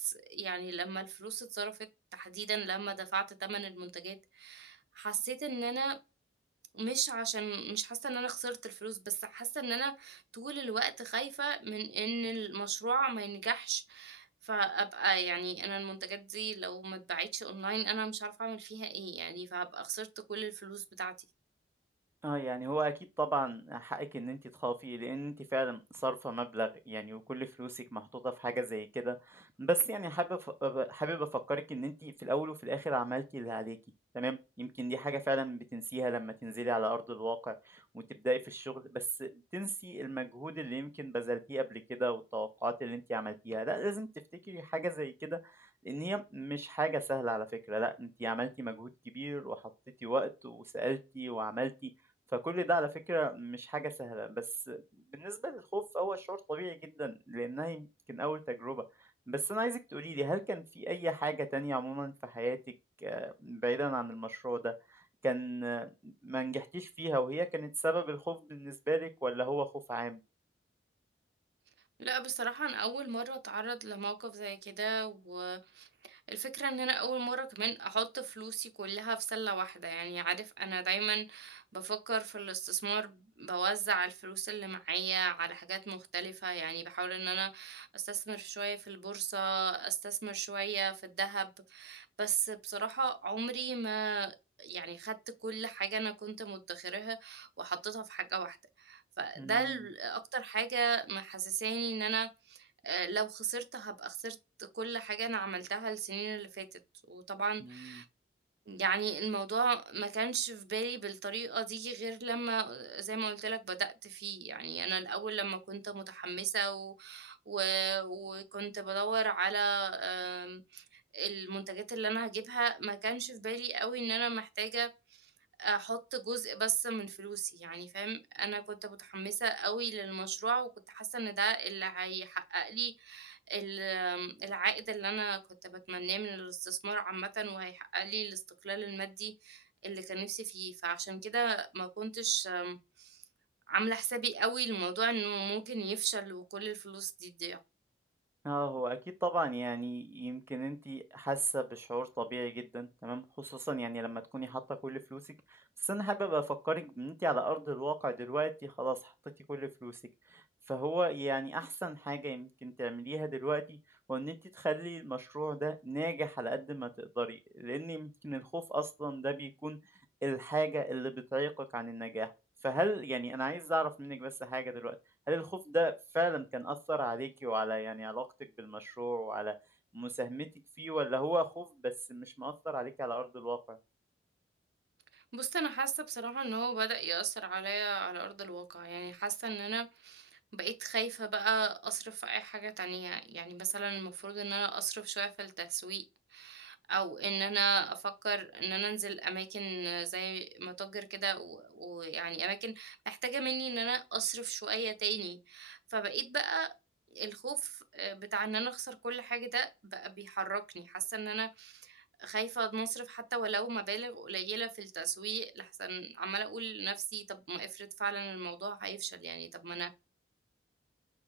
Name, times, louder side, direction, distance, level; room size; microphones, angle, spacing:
voice 1, 0.0-1.8 2.1-6.0 6.7-21.1 72.0-95.2 95.4-104.4 104.7-106.7 107.1-108.0 108.7-124.9 125.6-143.2 143.7-147.6 185.1-196.0 196.3-206.7 207.1-219.9, right 5 dB, 65° right, 0.7 m, -35 dB
voice 2, 22.2-33.8 34.1-44.1 44.5-45.6 45.8-48.9 49.1-49.6 50.0-51.9 52.3-54.8 55.1-58.8 59.3-62.6 63.0-70.2 99.4-99.8 107.6-108.0 148.4-155.2 155.5-159.1 159.5-160.0 160.3-160.4 160.7-163.8 164.1-169.8 170.2-172.3 172.6-175.0 175.3-178.3 178.6-179.6 179.9-180.5 180.8-183.8, right 1 dB, 15° right, 0.6 m, -35 dB
6.2 x 2.4 x 3.6 m
head